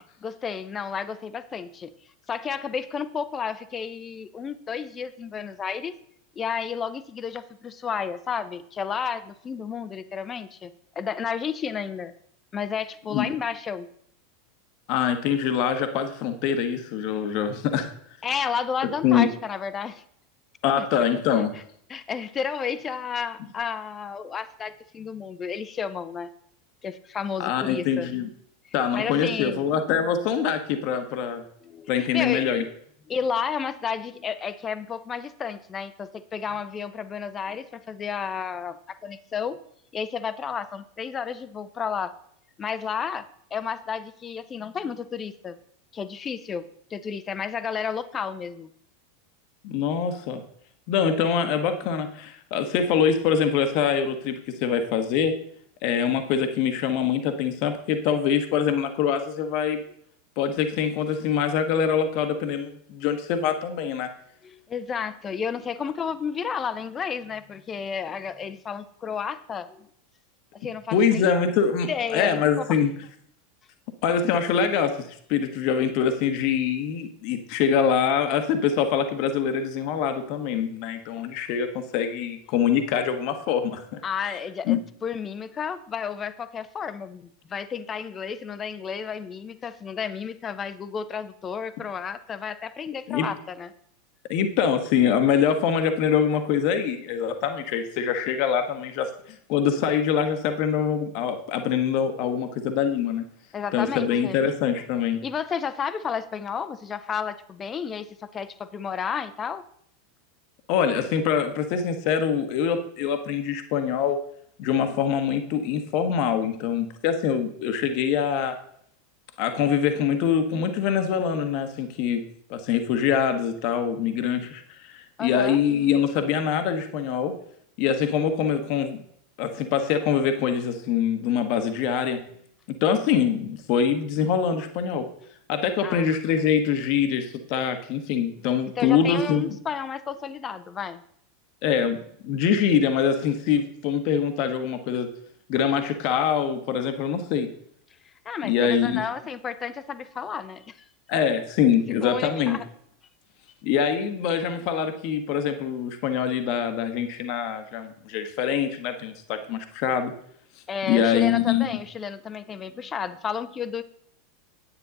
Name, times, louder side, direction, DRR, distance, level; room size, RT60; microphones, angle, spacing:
voice 1, 0.2-1.9 2.3-6.0 6.4-12.1 12.5-13.9 18.2-20.0 20.8-21.1 21.9-26.3 26.8-28.1 28.9-29.6 31.6-32.4 33.1-39.6 39.9-42.1 42.6-43.3 43.5-45.6 45.9-48.7 64.4-69.9 70.5-71.3 71.9-72.8 81.1-81.2 84.0-93.7 103.5-104.4 105.2-109.6 125.2-125.6 135.8-136.1 138.8-141.0 148.2-150.8 152.0-152.6 160.7-163.8, left 7 dB, 25° left, 13 dB, 0.7 m, -32 dB
voice 2, 14.9-17.9 19.0-19.3 20.6-21.5 27.4-28.3 28.7-31.4 31.9-32.6 49.6-50.4 50.9-55.4 55.8-59.8 60.4-64.1 70.9-72.9 74.0-84.0 84.7-84.8 93.1-93.3 94.3-99.1 99.5-103.2 103.7-105.2 110.7-114.2 114.6-118.5 119.4-127.4 127.8-129.0 129.4-132.2 132.8-135.1 135.5-139.6 141.6-145.1 145.5-147.5 148.4-149.0 151.1-152.6 153.6-160.1 160.9-161.7, left 7 dB, 50° left, 8 dB, 1.1 m, -24 dB
9.8 x 8.9 x 4.0 m, 0.67 s
figure-of-eight pair, 85°, 0 cm